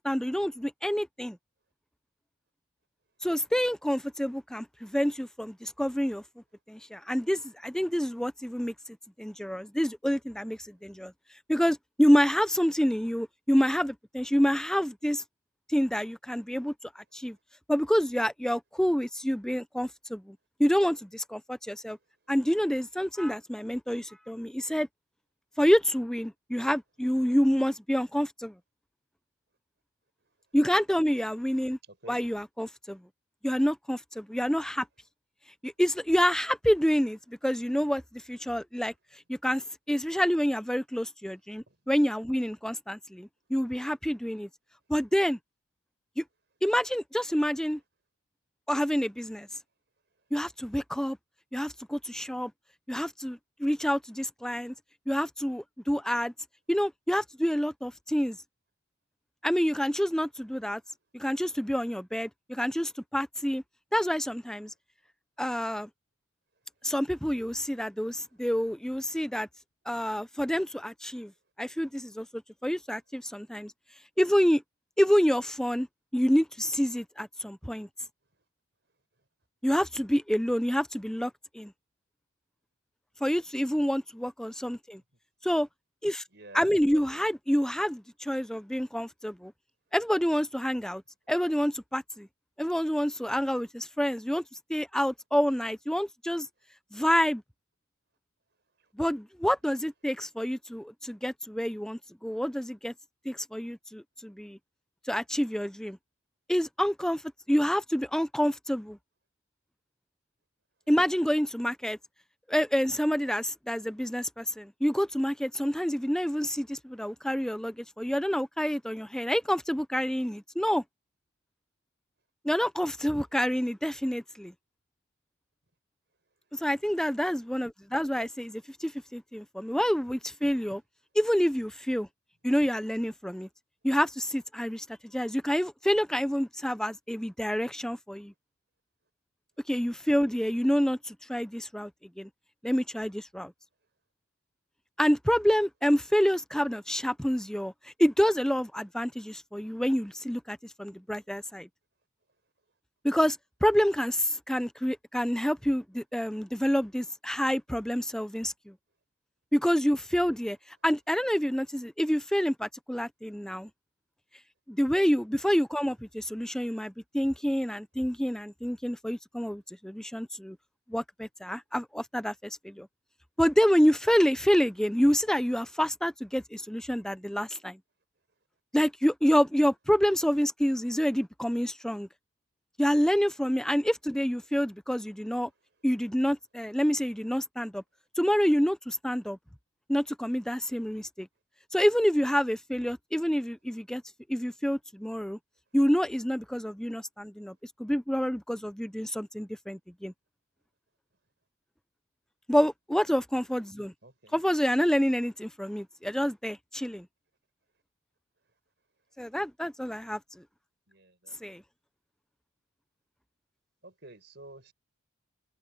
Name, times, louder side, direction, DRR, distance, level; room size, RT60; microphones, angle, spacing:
voice 1, 0.0-1.4 3.2-6.2 6.7-8.7 9.2-11.1 11.5-15.2 15.7-16.7 17.1-17.4 17.7-22.0 22.3-24.9 25.6-28.5 30.5-31.8 32.1-33.0 33.4-34.9 35.6-38.9 39.3-44.5 44.9-45.4 46.2-46.3 46.6-47.8 48.7-49.5 50.3-51.2 51.5-52.5 52.9-54.7 55.1-56.3 56.7-58.4 59.4-60.8 61.1-63.6 63.9-64.7 65.4-65.9 66.8-69.5 69.9-71.3 71.6-73.7 74.2-74.6 75.0-75.9 76.1-77.9 79.6-81.7 83.2-85.0 85.4-85.7 86.0-86.2 86.5-89.5 89.9-91.0 91.3-92.3 92.6-94.4 94.7-96.5 96.9-97.4 98.9-102.9 103.2-104.6 105.1-106.0 106.5-107.2 107.5-109.0 110.9-112.0 112.5-120.8 122.4-124.5 126.5-130.8 131.1-132.1 132.4-133.5 133.8-138.3 139.7-141.9 142.2-142.3 142.6-143.5 145.0-151.7 153.0-158.7 159.5-160.6 160.8-163.7 164.7-170.6 170.9-172.9 173.4-177.8 178.7-182.1 182.8-185.5 185.8-187.8 188.2-189.4 189.9-191.3 191.7-194.0 194.3-195.4 195.7-200.1 202.5-203.9 204.3-207.1 209.2-210.4 211.4-211.6, equal, 5° left, 0.7 m, -28 dB
voice 2, 86.3-87.0 128.0-128.3 204.0-204.4 210.9-211.4 213.8-214.7, right 2 dB, 60° right, 6.9 m, -50 dB
open air
head